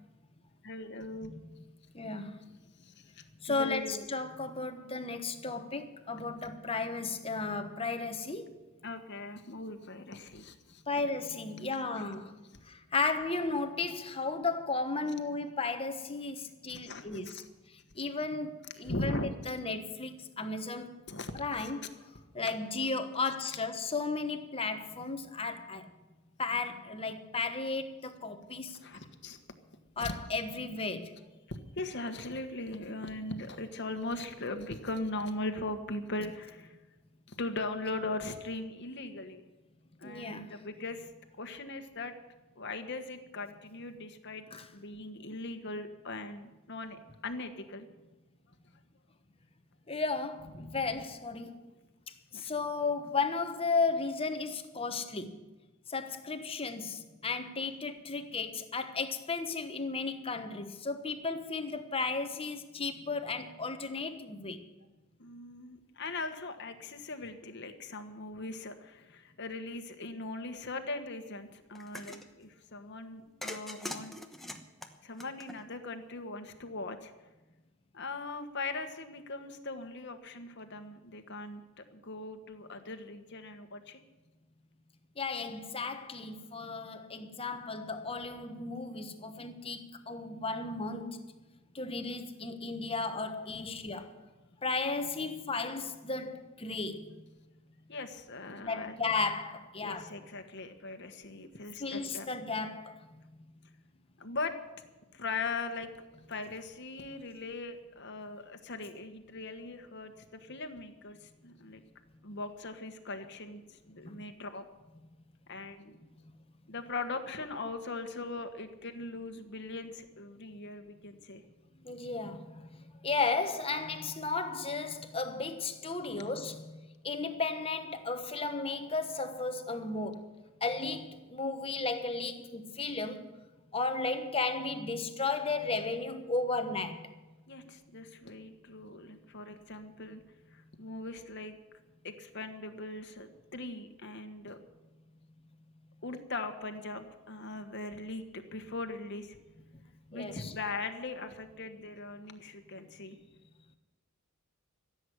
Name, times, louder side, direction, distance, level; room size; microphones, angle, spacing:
voice 1, 0.6-1.3 2.8-4.0 8.8-11.1 16.7-17.5 18.8-19.3 21.1-21.7 23.2-23.3 28.8-29.4 30.0-30.1 31.5-36.8 37.3-39.4 40.0-41.1 41.4-42.1 42.6-44.5 44.7-47.9 50.6-51.0 52.3-52.5 65.2-74.1 75.0-77.1 77.9-84.0 93.5-93.8 97.9-99.0 99.8-102.3 104.2-104.5 105.1-105.9 106.3-111.8 112.2-114.6 115.5-115.9 116.7-121.4 137.5-140.2 140.5-141.6 142.0-144.6 146.0-149.4 150.1-153.2, left 2 dB, 50° left, 1.4 m, -40 dB
voice 2, 1.9-2.4 3.4-8.5 10.9-12.3 12.7-17.4 17.7-21.0 21.4-21.9 22.3-25.9 26.4-28.8 30.0-31.2 40.0-40.5 44.5-44.6 49.9-51.5 52.3-55.3 55.9-64.6 85.2-91.2 91.7-94.2 94.6-97.2 98.6-100.1 101.8-103.1 114.0-114.2 121.8-130.2 130.6-133.3 133.7-137.1 150.1-150.5, left 3 dB, 25° left, 1.2 m, -34 dB
sound 1, 71.8-72.3 73.4-75.9, left 1 dB, ahead, 1.0 m, -42 dB
15.5 x 8.1 x 9.9 m
head